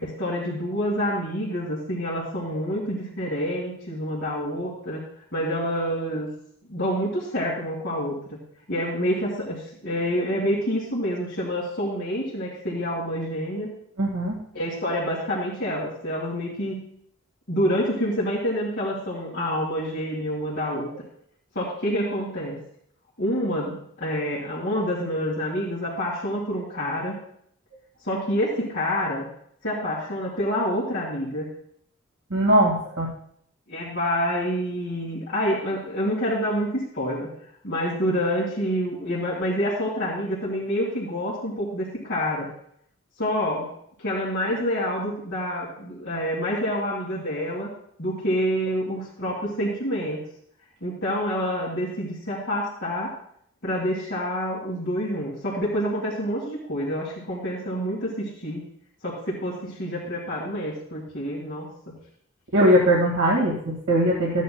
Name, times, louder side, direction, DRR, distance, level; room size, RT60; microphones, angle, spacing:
voice 1, 0.0-5.0 5.3-6.3 6.7-8.2 8.7-13.7 14.5-16.8 17.5-20.9 21.6-22.6 23.2-27.2 28.0-29.3 29.6-31.5 33.7-37.3 37.6-42.5 43.2-43.7 44.0-47.7 48.0-50.2 50.8-53.1 53.6-58.6 59.0-61.7, equal, 50° left, -6 dB, 2.1 m, -27 dB
voice 2, 14.0-14.4 32.3-33.1 62.5-64.4, equal, 80° right, -3 dB, 1.8 m, -20 dB
15.0 x 9.3 x 2.2 m, 0.67 s
head